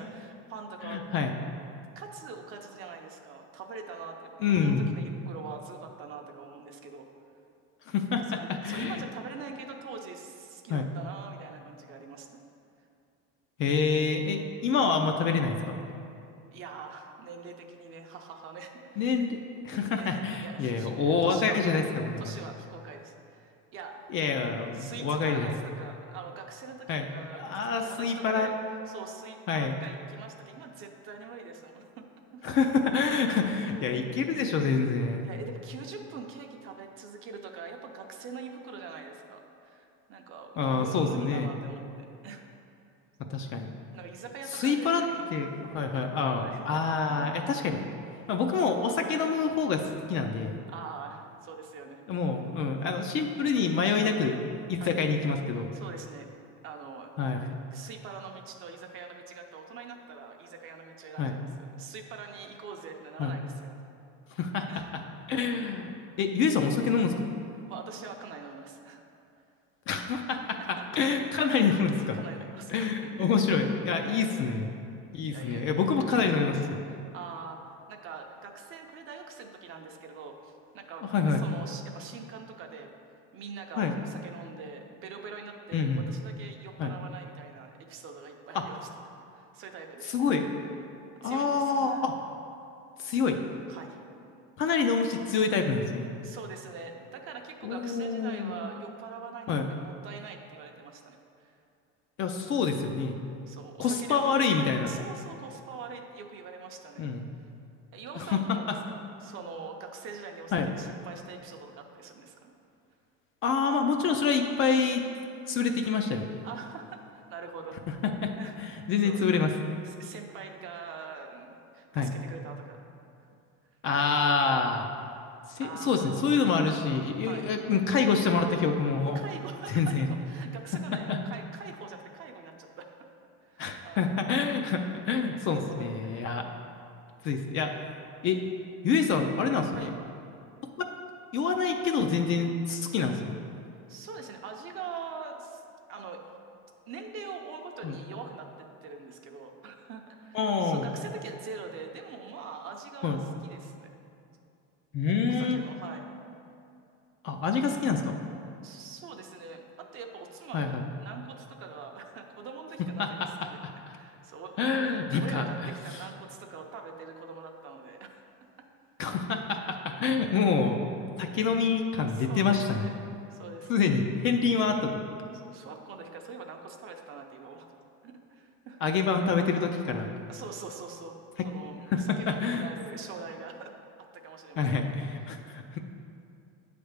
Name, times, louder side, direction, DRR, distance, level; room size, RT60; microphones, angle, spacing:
voice 1, 0.0-1.0 2.0-7.1 8.3-12.4 16.5-19.3 19.7-21.6 22.2-24.1 24.5-28.5 28.9-32.0 32.3-32.6 35.2-42.4 43.4-45.6 46.4-46.8 47.2-47.3 50.7-52.0 54.8-55.0 55.7-56.3 56.6-57.1 57.7-63.8 64.7-64.9 67.7-69.0 70.6-70.8 71.3-71.5 71.9-73.3 74.0-74.4 75.3-75.8 76.9-77.6 77.9-82.9 83.3-88.9 89.3-90.2 91.2-92.0 93.7-94.0 96.2-101.5 103.5-107.1 107.9-112.5 116.4-117.8 118.4-119.3 119.8-122.9 125.6-126.3 127.2-127.5 129.1-133.0 133.5-134.2 135.4-136.7 139.8-139.9 143.9-145.6 145.9-146.2 146.9-153.9 155.3-156.0 158.6-164.8 165.2-168.1 168.6-168.7 172.1-173.0 173.3-173.9 175.3-177.7 178.0-178.8 180.3-181.2 181.4-183.7 184.1-184.7 185.1-185.5, right 5 dB, 40° right, 4 dB, 0.6 m, -43 dB
voice 2, 0.8-1.3 4.4-4.9 7.9-9.0 10.7-10.9 13.6-15.8 19.0-19.4 19.6-22.3 24.1-25.5 26.9-27.1 27.3-28.5 29.5-29.8 32.4-35.3 40.6-41.5 43.3-43.7 44.5-45.0 45.3-47.8 48.3-50.6 52.1-54.4 54.7-55.7 57.2-57.6 61.2-61.4 63.2-63.4 64.3-64.7 65.3-67.3 69.9-72.2 72.7-74.7 75.1-76.8 81.1-81.4 83.8-83.9 85.7-86.0 86.8-86.9 88.5-88.6 90.0-90.5 91.2-92.1 93.0-93.4 94.6-96.1 97.6-98.6 99.5-99.7 102.2-103.2 103.8-105.0 107.0-107.3 108.2-108.8 110.5-110.7 113.4-115.0 115.5-116.2 118.0-118.3 118.6-119.5 121.9-122.1 123.8-124.9 125.5-129.2 129.7-130.1 131.1-131.2 133.6-136.4 137.2-137.7 138.2-138.4 138.8-139.9 141.3-143.4 147.8-148.0 150.3-150.9 153.0-153.2 154.9-155.6 157.2-158.1 160.5-160.9 163.0-163.3 163.9-164.0 164.6-166.0 169.0-170.8 171.2-172.9 173.7-175.0 178.8-180.1 181.9-182.7 184.6-185.8, left 5 dB, 40° left, 5 dB, 0.4 m, -27 dB
8.6 x 3.4 x 6.4 m, 2.6 s
cardioid pair, 165°, 33 cm